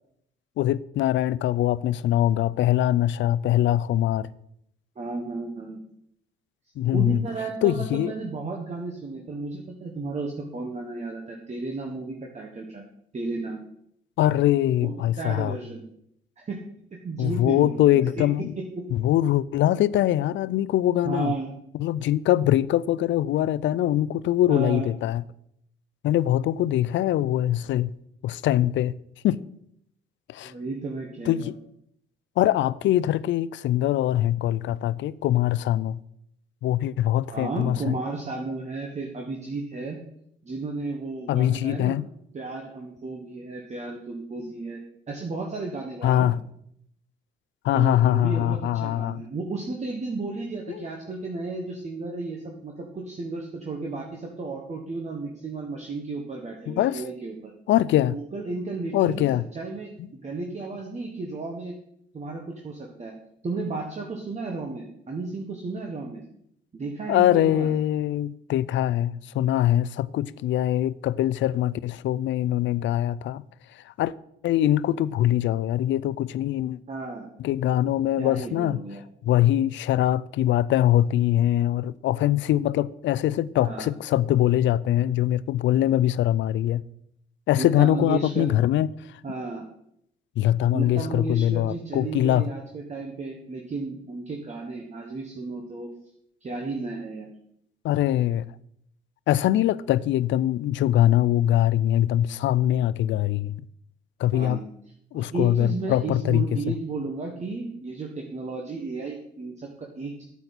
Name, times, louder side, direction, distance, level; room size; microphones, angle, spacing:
voice 1, 0.6-4.3 6.8-7.2 7.6-8.1 14.2-15.5 17.2-18.5 18.9-21.3 21.8-25.2 26.0-27.9 28.2-28.9 29.2-29.4 30.3-30.5 31.3-31.5 32.4-36.0 36.6-38.0 41.3-42.0 46.0-46.4 47.6-49.2 50.7-50.8 56.7-57.0 57.7-58.1 58.9-59.4 67.1-73.4 73.8-74.1 74.4-76.8 77.4-78.8 79.2-86.8 87.5-88.9 90.4-92.5 97.8-98.5 99.3-103.6 104.2-104.6 105.1-106.7, left 12 dB, 70° left, 0.4 m, -23 dB
voice 2, 4.9-5.8 6.9-12.8 13.1-13.6 14.8-15.8 16.4-16.6 16.9-18.2 18.5-18.8 21.0-21.5 24.5-24.9 30.4-31.5 37.3-40.0 40.4-41.9 42.3-44.8 45.1-46.3 47.7-57.5 58.1-59.3 59.5-59.9 60.2-61.7 62.1-63.1 63.4-66.2 66.7-67.7 76.9-77.3 78.2-79.0 83.6-83.9 87.6-88.5 89.2-89.6 90.7-95.9 96.4-97.3 104.3-104.7 105.1-110.2, right 3 dB, 35° right, 1.4 m, -33 dB
8.8 x 8.3 x 4.1 m
cardioid pair, 90°, 20 cm